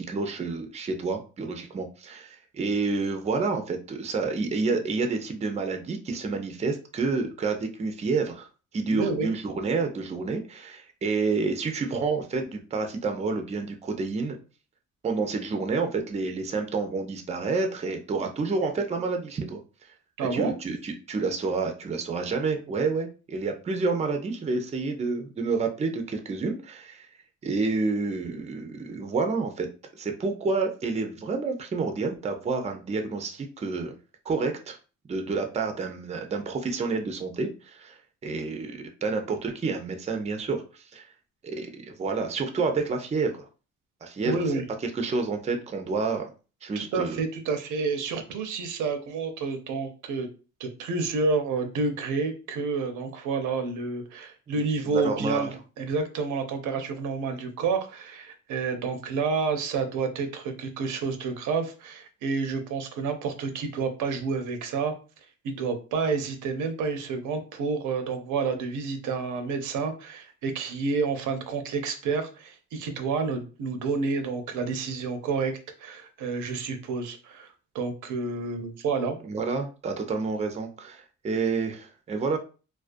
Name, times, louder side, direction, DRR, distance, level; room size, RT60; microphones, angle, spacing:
voice 1, 0.0-8.5 8.7-14.4 15.0-19.6 20.3-27.1 27.4-29.7 29.9-34.0 34.3-34.8 35.1-41.1 41.4-43.4 44.0-44.5 44.8-46.3 46.6-47.2 54.5-55.5 79.2-82.4, right 4 dB, 20° right, 5 dB, 0.4 m, -29 dB
voice 2, 8.9-9.3 20.2-20.5 44.2-44.6 46.8-50.3 50.6-64.9 65.4-77.5 77.7-79.2, right 4 dB, 80° right, 6 dB, 0.6 m, -29 dB
2.3 x 2.1 x 2.5 m, 0.35 s
cardioid pair, 90°, 30 cm